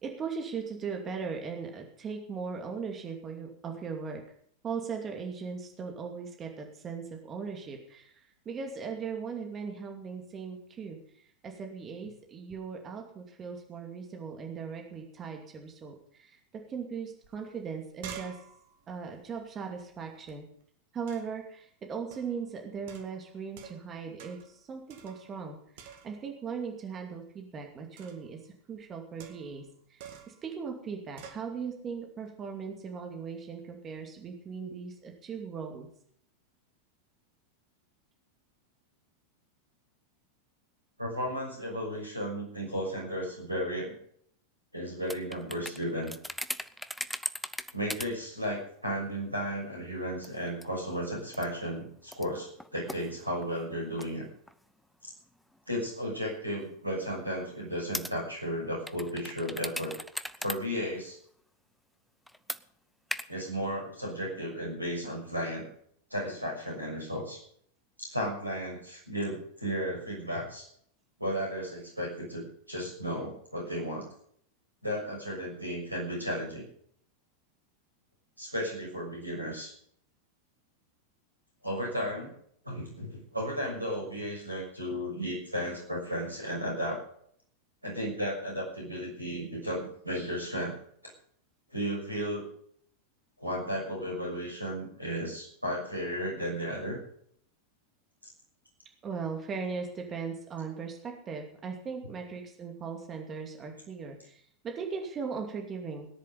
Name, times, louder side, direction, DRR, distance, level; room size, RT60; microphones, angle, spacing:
voice 1, 0.0-4.2 4.6-18.4 18.9-20.4 20.9-25.6 26.0-28.4 28.7-29.6 29.9-30.0 30.3-35.9 99.0-106.1, right 5 dB, 25° right, 2 dB, 2.6 m, -38 dB
sound 1, 17.2-17.3 17.6-20.3 21.1-21.5 22.1-22.4 22.9-23.9 24.2-24.6 24.9-25.5 25.8-26.4 28.0-28.3 29.2-29.6 30.0-30.4 31.2-31.5, right 8 dB, 50° right, 2.1 m, -48 dB
voice 2, 41.0-43.9 44.7-46.2 47.7-54.2 55.7-60.0 60.4-61.2 63.3-65.7 66.1-67.4 68.0-70.7 71.2-74.0 74.8-76.6 78.4-79.7 81.6-82.3 82.6-87.0 87.8-90.7 91.7-92.5 93.4-97.0, equal, 85° right, -1 dB, 6.3 m, -34 dB
sound 2, 45.1-48.1 48.4-48.5 49.1-49.2 50.2-50.8 51.3-51.5 52.1-54.1 54.5-54.6 55.4-55.6 56.5-56.7 57.9-58.1 58.9-60.6 60.9-61.0 62.3-62.6 63.1-63.3, left 1 dB, ahead, 0.6 m, -38 dB
18.5 x 10.5 x 5.5 m, 0.64 s
figure-of-eight pair, 90°, 0 cm